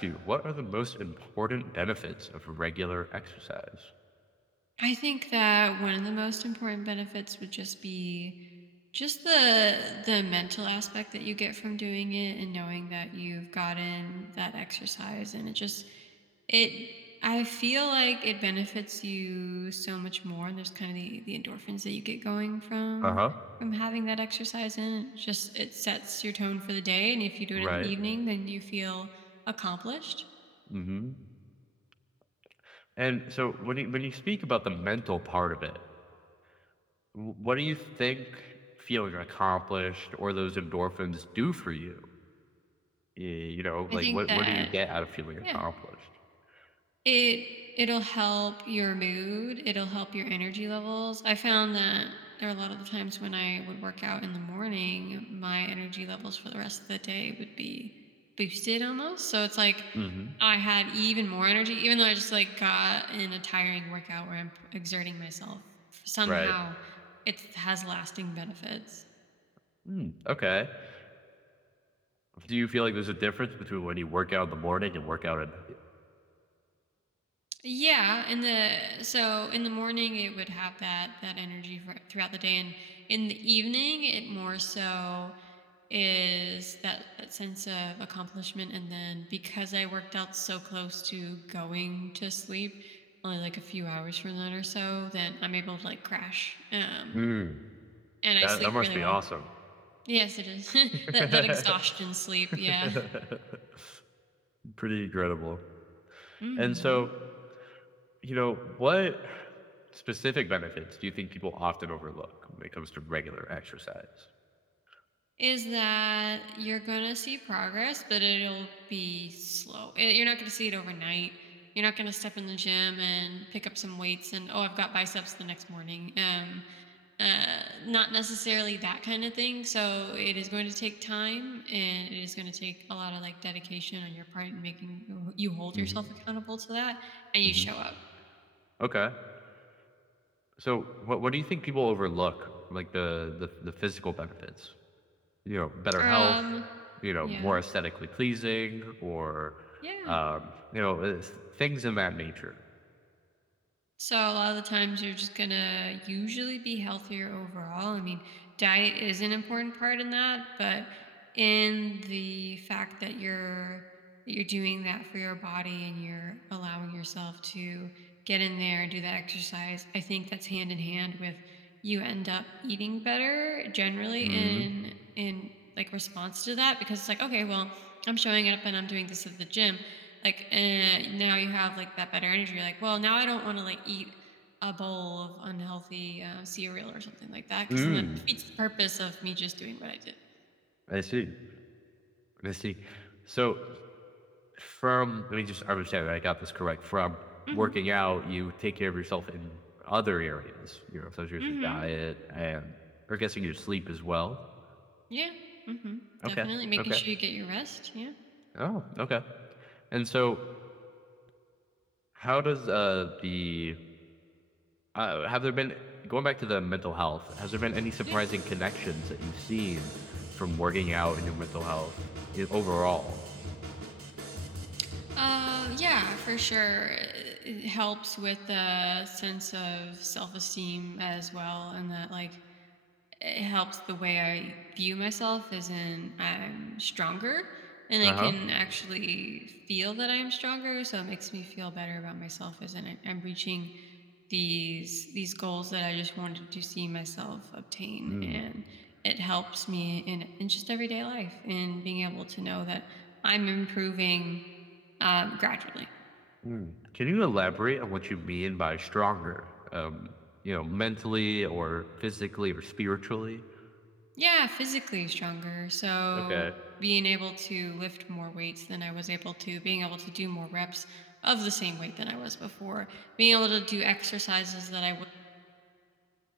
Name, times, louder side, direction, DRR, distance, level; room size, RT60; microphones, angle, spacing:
voice 1, 0.0-3.9 23.0-23.3 27.6-27.9 30.7-31.2 32.7-35.7 37.1-38.5 38.8-42.0 43.2-45.7 59.9-60.3 66.3-66.5 69.9-71.0 72.4-75.6 97.1-97.6 98.4-99.5 101.2-101.6 102.8-103.4 103.7-104.0 104.6-105.6 106.1-107.1 107.6-107.8 108.2-109.5 110.1-112.3 112.6-114.0 135.7-136.0 137.4-137.7 138.8-139.1 140.6-144.7 145.5-146.3 147.0-149.5 150.0-151.3 151.6-152.5 174.2-174.7 187.7-188.2 190.9-191.3 192.4-193.6 194.6-197.2 197.5-199.6 199.8-202.7 203.1-204.4 206.2-206.5 206.9-207.0 208.5-209.2 209.6-210.4 212.2-213.8 214.9-215.8 216.0-221.9 222.3-223.1 238.0-238.3 248.1-248.4 256.4-259.4 259.7-260.1 260.4-263.4 266.1-266.5, equal, 5° right, 10 dB, 0.7 m, -32 dB
voice 2, 4.8-8.3 8.9-16.1 16.5-16.9 17.2-23.2 23.6-30.2 43.9-44.7 45.4-45.6 47.0-47.4 47.8-52.1 52.4-57.9 58.4-60.0 60.4-65.6 65.9-66.7 67.3-69.0 77.6-85.5 85.9-97.2 98.2-99.2 100.0-103.0 106.4-107.1 115.4-121.3 121.8-126.8 127.2-138.0 146.0-146.6 147.2-147.6 149.8-150.2 154.0-161.1 161.3-163.8 164.3-174.9 175.2-175.5 175.7-184.3 184.6-190.1 197.5-197.7 201.4-201.8 205.1-205.4 205.7-208.1 218.1-218.2 224.8-224.9 225.2-232.3 233.2-243.9 244.3-254.4 255.0-255.9 264.2-266.5 266.8-275.0, right 5 dB, 30° right, 10 dB, 0.9 m, -31 dB
sound 1, 217.3-226.5, right 1 dB, 80° right, 3.4 m, -41 dB
29.0 x 24.5 x 8.2 m, 2.4 s
head